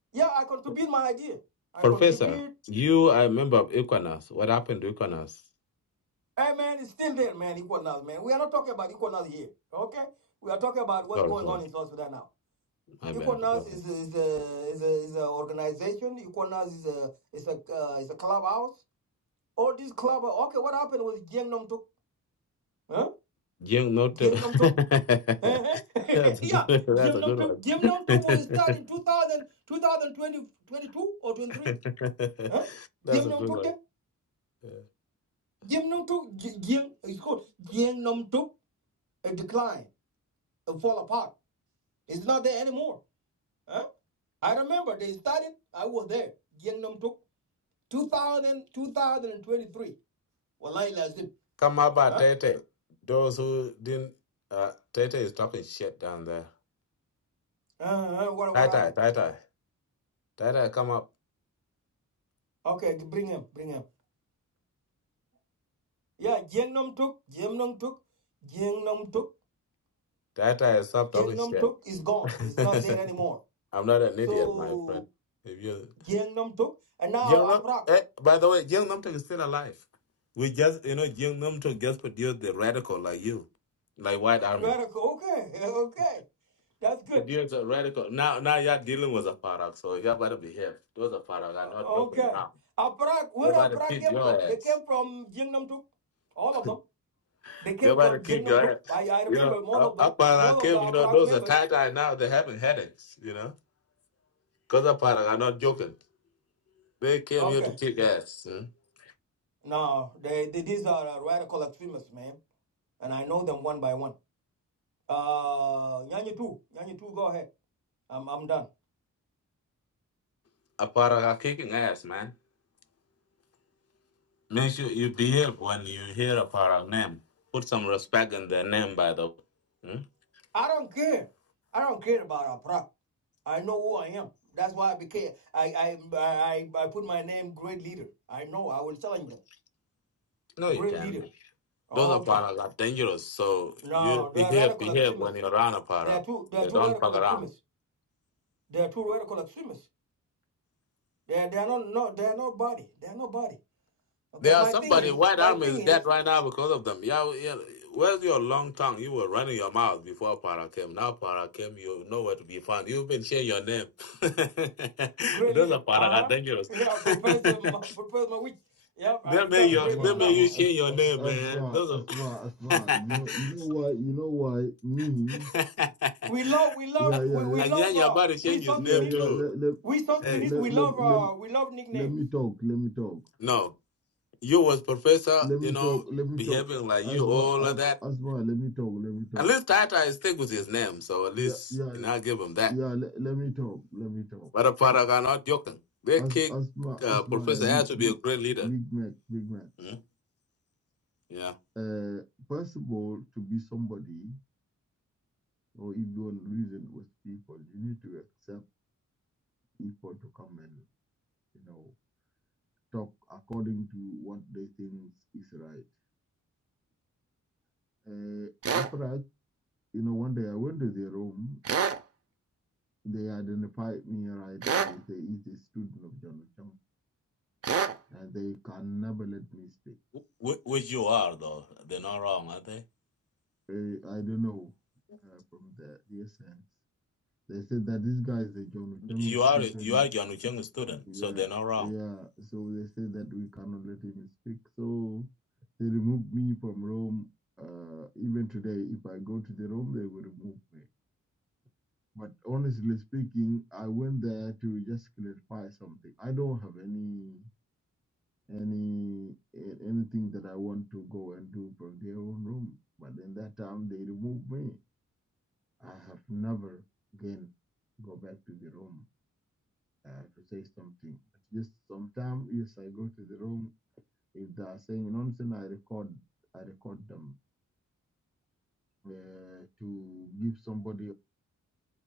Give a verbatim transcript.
Yeah, I contribute my idea. I Professor, contribute... you are a member of Equinas. What happened to Equinas? Hey, man, it's still there, man, Equinas, man. We are not talking about Equinas here, okay? We are talking about what's Sorry, going on in South Sudan now. Equinas is a, is a is a is an organization. Equinas is a is a uh, is a clubhouse. All these club. Okay, what happened with Jiang Nom Tuk? Huh? Jiang Nom Tuk. Yeah, Jiang Nom Tuk. Jiang Nom Tuk was started in two thousand, twenty twenty, twenty-two or twenty-three. Huh? Jiang Nom Tuk. Jiang Nom Tuk. Jiang. It's called Jiang Nom Tuk. A decline. A fall apart. It's not there anymore. Huh? I remember they started, I was there. Jiang Nom Tuk. two thousand, two thousand twenty-three. Wallahi lazim. Come about huh? Tete. Those who didn't, uh, Tete is talking shit down there. Uh, what, what Tete, Tete. Tete, come up. Okay, bring him, bring him. Yeah, Jiang Nom Tuk, Jiang Nom Tuk, Jiang Nom Tuk. Tete, stop talking shit. Jiang Nom Tuk is gone. It's not there anymore. I'm not an idiot, so, my friend. If you Jiang Nom Tuk, and now Nom, eh, by the way, Jiang Nom Tuk is still alive. We just, you know, Jiang Nom Tuk just produced the radical like you, like White Army. Radical, okay, okay, that's good. Produced a radical. Now, now you're dealing with a Parak, so you better behave. Those are Parak, are not okay. Aparak, where Aparak came from? They came from Jiang Nom Tuk, all of them. They came from Jiang Nom Tuk. I, I remember you know, more of them. Aparak came, you know, those are tie-tie now. They're having headaches, you know. Because the Parak are not joking. They came okay. here to kick ass. Hmm? No, they, they these are uh, radical extremists, man. And I know them one by one. Uh, Nyanyi two, Nyanyi two, go ahead. I'm I'm done. A Parak are kicking ass, man. Make sure you behave when you hear a Parak name. Put some respect in their name, by the way. Hmm? I don't care. I don't care about a Parak. I know who I am. That's why I became. I I I I put my name Great Leader. I know. I will challenge them. No, Great you can't. Leader. Those oh, okay. Parak are dangerous. So no, you behave behave when you're around a Parak. They're two. They're they two don't fuck around. They're two radical extremists. They're they're not no. They're not body. They're not body. Okay, there are somebody. Is, White Army is dead is, right now because of them. Yeah, yeah. Where's your long tongue? You were running your mouth before Parak came. Now Parak came, you know where to be found. You've been sharing your name. Really? Those are Parak uh-huh. are dangerous. Yeah, Professor, Professor Mawich. Yeah, they may you, they may you share your name, man. Those are. You know why? You know why? Me. We love, we love, yeah, yeah, we, we yeah. love. Yeah, you're about to change his name too. We talk. Hey, we love, uh, we love nicknames. Let me talk. Let me talk. No. You was professor, you know, talk, behaving talk. like you, Asma, all of that. Asma, let me talk, let me talk. At least Tata stick with his name, so at least yeah, yeah, you know, I'll give him that. Yeah, let, let me talk, let me talk. But the Parak are not joking. They As, kick Asma, uh, Asma, Professor has to be a great leader. Big man, big man. Hmm? Yeah. Uh, first of all, to be somebody, or if you want to reason with people, you need to accept people to come and, you know, talk according to what they think is right. Uh, after, you know, one day I went to their room, they identified me right as a student of John Ocheng, and they can never let me speak. Which you are, though. They're not wrong, are they? Uh, I don't know uh, from the, the essence. They said that this guy is a John Ocheng. You are student. You are John Ocheng student, yeah, so they're not wrong. Yeah, so they said that we cannot let him speak. So they removed me from Rome. Uh, even today, if I go to the room, they will remove me. But honestly speaking, I went there to just clarify something. I don't have any any anything that I want to go and do from their own room. But in that time, they removed me. I have never again go back to the room uh, to say something. Just sometimes, yes, I go to the room. If they are saying nonsense, I record. I record them uh, to give somebody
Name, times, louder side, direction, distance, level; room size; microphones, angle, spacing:
voice 1, 0.1-1.4 1.7-2.5 6.4-10.1 10.4-12.2 13.1-18.7 19.6-21.8 22.9-23.1 24.2-24.7 25.4-26.6 26.9-31.7 32.5-32.7 33.1-33.7 35.6-37.4 37.7-38.4 39.2-39.8 40.7-41.3 42.1-42.9 43.7-43.9 44.4-46.3 46.6-47.1 47.9-49.9 50.6-51.3 52.1-52.2 57.8-58.8 62.6-63.8 66.2-67.9 68.4-69.2 71.1-73.4 74.3-75.0 76.0-76.7 77.0-77.8 84.6-86.2 86.8-87.2 91.6-92.4 92.8-95.8 96.4-96.8 97.6-98.6 98.9-100.1 100.4-101.5 107.4-107.7 109.6-112.3 113.0-114.1 115.1-117.4 118.1-118.6 130.5-131.2 131.7-132.8 133.5-134.3 134.5-139.4 140.7-141.2 141.9-142.4 143.8-145.3 146.0-147.5 148.7-149.8 151.3-153.5 154.4-156.0 165.3-166.3 166.7-167.8 168.1-168.5 169.0-170.3 176.3-178.2 178.4-179.1 179.8-182.1, right 3 dB, 75° right, 1.2 m, -29 dB
voice 2, 1.8-2.4 2.6-5.3 11.1-11.6 13.0-13.6 23.6-25.6 26.1-27.6 27.8-28.6 31.7-32.5 33.1-33.7 34.6-34.8 51.6-52.6 53.1-54.1 54.5-56.5 58.5-59.4 60.4-61.0 70.4-71.6 72.2-73.0 73.7-75.0 75.5-75.9 77.2-77.6 77.9-79.7 80.4-83.4 84.0-84.7 87.3-92.5 93.4-94.5 96.6-96.7 97.4-98.7 99.3-102.9 103.2-103.5 104.7-105.9 107.0-108.7 120.8-122.3 124.5-127.2 127.5-129.3 129.8-130.0 140.6-141.1 141.9-146.2 146.6-147.4 154.4-167.9 169.2-172.3 172.7-173.5 175.3-176.6 177.6-179.5 180.2-180.5 183.4-183.7 184.4-186.0 186.4-187.9 189.4-191.5 191.9-192.7 194.5-195.8 196.0-196.5 197.0-198.7 199.8-200.0 201.3-201.5 230.4-232.8 239.0-241.9, left 6 dB, 50° left, 0.5 m, -26 dB
voice 3, 169.7-175.5 177.0-177.7 178.8-179.8 180.4-181.3 181.9-183.2 185.4-186.6 187.0-189.5 191.4-192.1 192.7-194.5 196.2-198.1 198.6-199.7 201.8-202.2 202.5-204.4 205.8-208.6 209.8-210.8 211.6-211.9 212.9-215.1 215.3-215.8 218.1-219.2 219.9-221.6 223.0-226.8 228.1-229.9 233.7-234.7 235.2-236.6 237.5-240.0 241.1-241.5 241.8-245.3 245.8-247.3 247.6-250.8 252.2-257.4 258.5-264.8 265.8-266.8 267.1-267.5 268.0-269.0 270.0-271.2 271.5-273.7 274.3-276.2 276.5-277.3 279.0-281.1, right 1 dB, ahead, 0.4 m, -35 dB
sound 1, 218.6-218.9 221.6-222.0 224.6-225.0 227.6-228.0, right 6 dB, 50° right, 0.6 m, -27 dB
3.6 x 2.6 x 3.2 m
cardioid pair, 75°, 31 cm